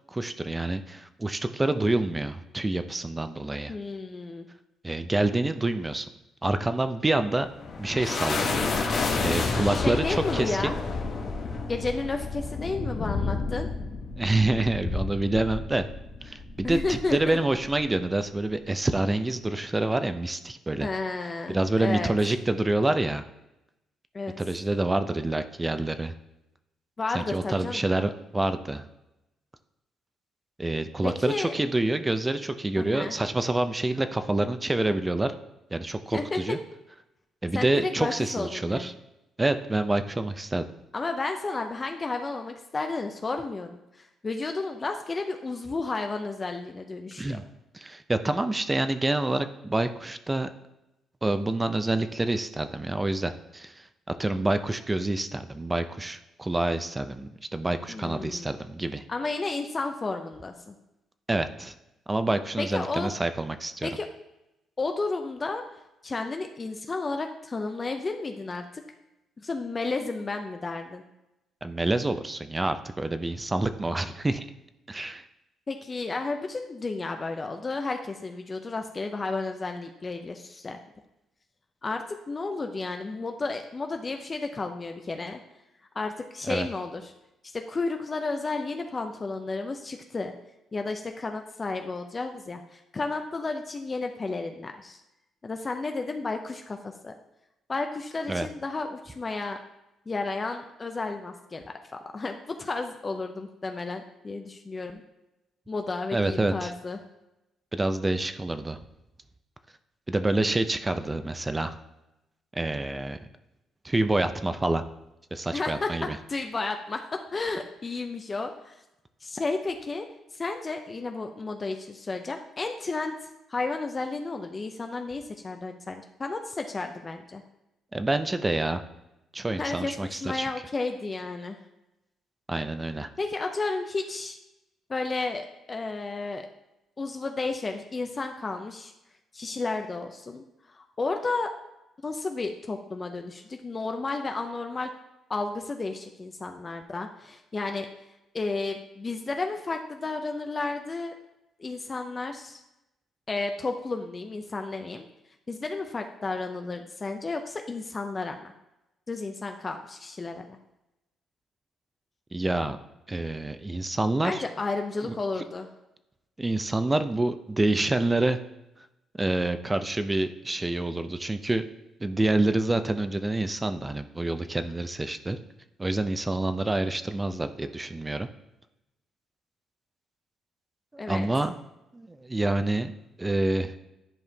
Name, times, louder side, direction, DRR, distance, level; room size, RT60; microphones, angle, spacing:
voice 1, 0.1-3.8 4.8-6.1 6.4-7.5 7.8-10.7 14.2-15.9 16.2-20.9 21.5-23.2 24.4-26.1 27.1-28.8 30.6-35.3 35.7-36.6 37.4-38.9 39.4-40.6 47.2-47.4 47.7-50.5 51.2-53.8 54.2-59.0 61.3-61.7 62.1-63.9 71.6-74.4 74.9-75.2 86.5-86.7 98.3-98.5 106.1-106.7 107.7-108.8 110.1-111.8 112.5-113.2 113.8-114.8 115.3-116.2 127.9-128.8 129.3-130.5 132.5-133.1 162.3-162.8 163.1-164.4 165.0-165.2 166.4-168.4 169.2-171.7 172.0-175.4 175.8-178.3 180.9-181.6 181.9-182.9 183.2-183.7, right 2 dB, 20° right, 10 dB, 0.6 m, -27 dB
voice 2, 3.7-4.5 9.7-10.8 11.7-13.7 16.6-17.4 20.8-22.1 24.1-24.4 27.0-27.8 31.0-31.5 32.8-33.1 36.1-36.6 37.5-38.9 40.9-47.4 57.9-58.5 59.1-60.8 62.6-63.1 63.8-64.1 64.8-65.6 66.0-68.8 69.4-71.0 75.7-80.8 81.8-85.4 85.9-87.1 87.5-90.3 90.7-95.0 95.4-96.8 97.0-97.1 97.7-99.6 100.1-101.6 102.1-105.0 105.7-107.0 115.5-118.7 119.2-120.1 120.3-123.1 123.5-127.4 129.6-131.6 133.2-134.4 134.9-136.5 137.0-138.9 139.3-141.5 142.0-144.9 145.3-147.9 148.3-151.1 151.6-152.6 153.3-155.0 155.5-158.5 159.1-160.6 164.2-165.7 181.0-181.3, left 3 dB, 30° left, 5 dB, 0.6 m, -32 dB
sound 1, 7.2-17.9, left 4 dB, 50° left, 1.1 m, -31 dB
10.5 x 4.8 x 2.8 m, 0.91 s
cardioid pair, 90°, 0 cm